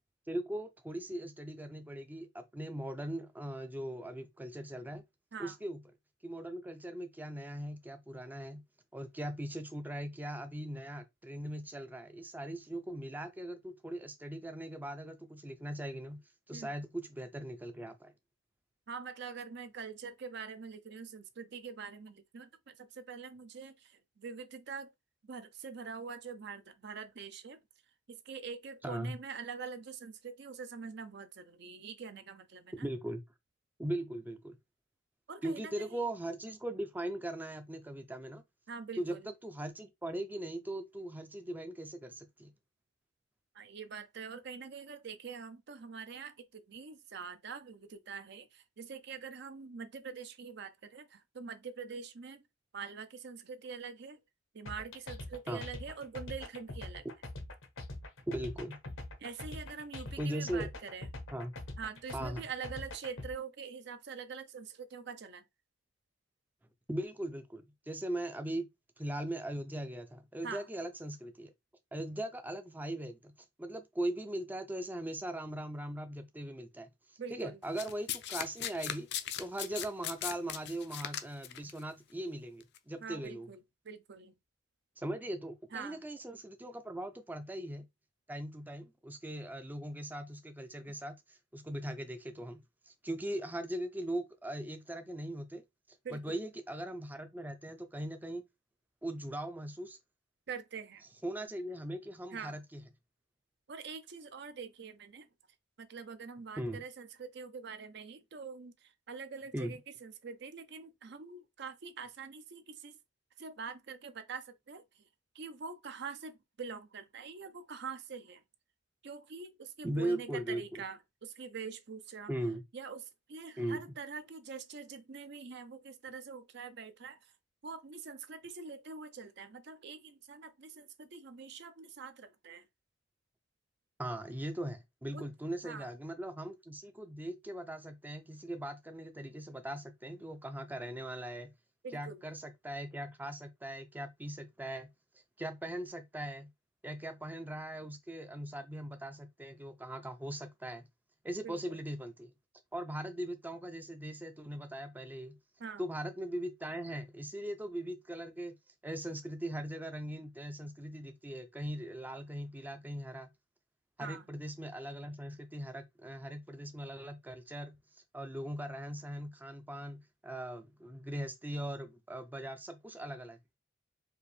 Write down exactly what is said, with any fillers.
तेरे को थोड़ी-सी स्टडी करनी पड़ेगी अपने मॉडर्न अ, जो अभी कल्चर चल रहा है, हाँ। उसके ऊपर कि मॉडर्न कल्चर में क्या नया है, क्या पुराना है और क्या पीछे छूट रहा है, क्या अभी नया ट्रेंड में चल रहा है। इस सारी चीज़ों को मिला के अगर तू थोड़ी स्टडी करने के बाद अगर तू कुछ लिखना चाहेगी ना, तो हम्म। शायद कुछ बेहतर निकल के आ पाए। हाँ, मतलब अगर मैं कल्चर के बारे में लिख रही हूँ, संस्कृति के बारे में लिख रही हूँ, तो सबसे पहले मुझे विविधता भर से भरा हुआ जो भारत भारत देश है, इसके एक एक कोने हाँ, में अलग अलग जो संस्कृति है उसे समझना बहुत जरूरी है, ये कहने का मतलब है ना। बिल्कुल, बिल्कुल, बिल्कुल। और कहीं क्योंकि ना तेरे कहीं। को हर चीज़ को डिफाइन करना है अपने कविता में ना, हाँ, तो जब बिल्कुल। तक तू हर चीज़ पढ़ेगी नहीं, तो तू हर चीज़ डिफाइन कैसे कर सकती है? हाँ, ये बात तो है। और कहीं ना कहीं अगर देखें हम, तो हमारे यहाँ इतनी ज्यादा विविधता है। जैसे कि अगर हम मध्य प्रदेश की ही बात करें, तो मध्य प्रदेश में मालवा की संस्कृति अलग है, निमाड़ की संस्कृति हाँ, अलग है और बुंदेलखंड की अलग है। बिल्कुल। ऐसे ही अगर हम यूपी तो की भी जैसे बात करें, हाँ, हाँ, तो इसमें भी हाँ, अलग अलग क्षेत्रों के हिसाब से अलग अलग संस्कृतियों का चलन। बिल्कुल, बिल्कुल। जैसे मैं अभी फिलहाल में अयोध्या गया था। अयोध्या हाँ, की अलग संस्कृति है। अयोध्या का अलग वाइब है एकदम। मतलब कोई भी मिलता है तो ऐसे हमेशा राम, राम, राम, राम जपते हुए मिलता है। ठीक है? बिल्कुल। अगर वही तू काशी में आएगी, तो हर जगह महाकाल, महादेव, महा अ, विश्वनाथ ये मिलेंगे, जपते हाँ, हुए लोग। बिल्कुल बिल्कुल। समझिए? तो कहीं न हाँ, कहीं संस्कृतियों का प्रभाव तो पड़ता ही है, टाइम टू टाइम उसके अ, लोगों के साथ, उसके कल्चर के साथ उसको बिठा के देखें तो हम। क्योंकि हर जगह के लोग अ, एक तरह के नहीं होते। बट वही बिल्कुल है कि अगर हम भारत में रहते हैं तो कहीं न कहीं वो जुड़ाव महसूस करते हैं। होना चाहिए हमें कि हम हाँ, भारत के हैं। और एक चीज और देखी है मैंने, मतलब अगर हम बात हुँ, करें संस्कृतियों के बारे में ही, तो अलग अलग हुँ, जगह की संस्कृति, लेकिन हम काफी आसानी से किसी से बात करके बता सकते हैं कि वो कहाँ से बिलोंग करता है या वो कहाँ से है, क्योंकि उसके बोलने का बिल्कुल, बिल्कुल। तरीका, उसकी वेशभूषा, हुँ, या उसके हर हुँ, तरह के जेस्चर जितने भी हैं, वो किस तरह से उठ रहा है, बैठ रहा है, वो अपनी संस्कृति से लेते हुए चलता है। मतलब एक इंसान अपनी संस्कृति हमेशा अपने साथ रखता है। हाँ, ये तो है। वो। बिल्कुल, तूने सही कहा हाँ, कि मतलब हम किसी को देख के बता सकते हैं, किसी के बात करने के तरीके से बता सकते हैं कि वो कहाँ का रहने वाला है, क्या बिल्कुल कर सकता है, क्या खा सकता है, क्या पी सकता है, क्या पहन सकता है या क्या पहन रहा है, उसके अनुसार भी हम बता सकते हैं कि वो कहाँ का हो सकता है। ऐसी बिल्कुल। पॉसिबिलिटीज़ बनती है। और भारत विविधताओं का जैसे देश है, तूने बताया पहले ही, तो हाँ, भारत में विविधताएँ हैं, इसीलिए तो विविध कलर के अ, संस्कृति हर जगह रंगीन अ, संस्कृति दिखती है। कहीं लाल, कहीं पीला, कहीं हरा। हर एक हाँ, प्रदेश में अलग-अलग संस्कृति, हर एक अ, हर एक प्रदेश में अलग-अलग कल्चर और लोगों का रहन-सहन, खान-पान, अ, गृहस्थी और अ, बाज़ार सब कुछ अलग-अलग है।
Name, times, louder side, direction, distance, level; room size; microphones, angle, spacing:
voice 1, 0.3-5.0 5.4-5.8 6.2-8.6 8.9-16.2 16.5-18.1 28.8-29.1 32.8-33.2 33.8-34.6 35.4-38.4 39.0-39.2 39.4-42.5 55.5-55.6 58.3-58.8 60.2-60.7 61.3-61.5 62.1-62.4 66.9-68.7 69.0-71.5 71.9-73.3 73.6-76.9 77.3-79.1 79.4-83.5 85.0-87.9 88.3-95.6 96.1-98.4 99.0-100.0 101.2-102.8 106.6-106.8 109.5-109.7 119.8-120.8 122.3-122.6 123.6-123.8 134.0-141.5 141.9-144.9 145.1-146.5 146.8-150.9 151.2-152.3 152.7-155.4 155.8-158.5 158.8-163.3 164.0-173.4, right 1 dB, 10° right, 0.4 m, -40 dB
voice 2, 18.9-24.9 25.2-27.6 28.1-32.9 35.3-36.0 38.7-39.3 43.5-52.4 52.7-54.2 54.5-57.0 59.2-61.1 61.8-65.4 70.4-70.7 77.2-77.6 83.0-83.6 83.8-84.3 85.7-86.0 96.0-96.4 100.5-101.1 102.3-102.6 103.7-105.3 105.8-113.0 113.4-115.1 115.3-118.4 119.0-122.3 122.7-127.3 127.6-132.7 135.1-135.2 135.6-135.9 141.8-142.2 151.4-151.8 155.6-155.8 164.0-164.3, right 5 dB, 60° right, 0.6 m, -45 dB
sound 1, 54.7-63.3, left 2 dB, 85° left, 1.1 m, -44 dB
Domestic sounds home sounds, 77.8-81.7 82.6-82.8, left 11 dB, 60° left, 0.5 m, -38 dB
4.7 x 2.6 x 3.2 m
head